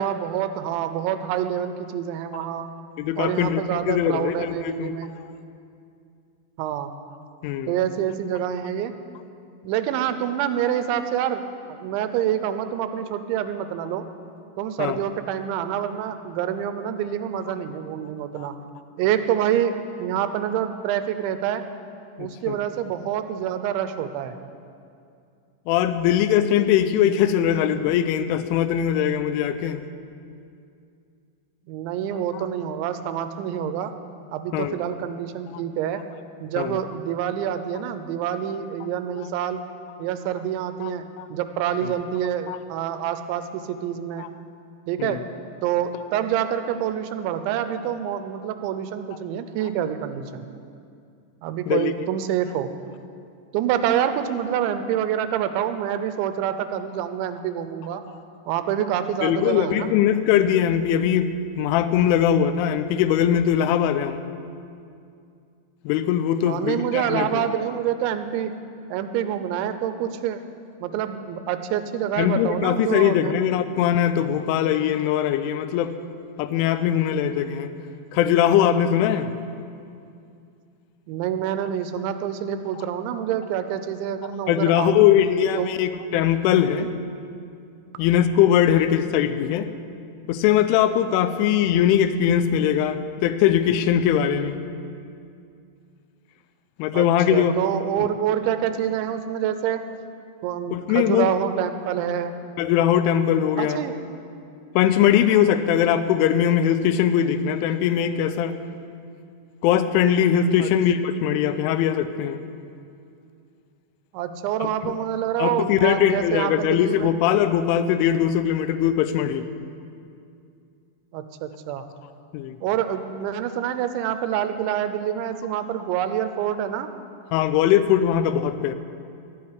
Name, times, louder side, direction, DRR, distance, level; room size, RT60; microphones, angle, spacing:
voice 1, 0.0-2.7 3.2-5.1 6.6-6.9 7.7-8.9 9.6-11.4 11.7-14.0 14.6-18.6 19.0-21.6 22.2-24.4 31.7-33.9 34.3-36.0 36.4-39.6 40.0-44.3 44.9-45.2 45.6-50.4 51.4-52.8 53.5-58.0 58.5-59.9 66.4-68.5 68.9-70.4 70.8-73.4 81.1-85.1 85.6-85.8 96.9-99.8 100.4-102.3 103.6-103.9 110.6-110.7 114.1-117.1 121.1-121.9 122.6-126.9, right 10 dB, 80° right, 10 dB, 3.0 m, -27 dB
voice 2, 3.0-5.0 7.4-7.8 14.8-15.0 18.4-18.5 22.2-22.6 25.7-29.8 32.3-32.4 34.5-34.8 36.6-36.8 40.8-40.9 41.2-41.3 41.8-41.9 42.5-42.6 44.2-44.3 45.0-45.2 51.7-51.9 59.2-64.2 65.9-67.5 72.2-76.0 76.4-77.7 78.1-79.3 84.5-87.0 88.0-89.7 90.3-94.6 96.8-97.5 98.0-98.1 100.7-101.3 102.6-103.8 104.8-108.7 109.6-112.4 114.6-114.9 115.4-119.5 122.3-122.6 127.3-128.7, left 10 dB, 85° left, 11 dB, 3.1 m, -21 dB
12.5 x 8.7 x 9.6 m, 2.4 s
omnidirectional pair, 5.5 m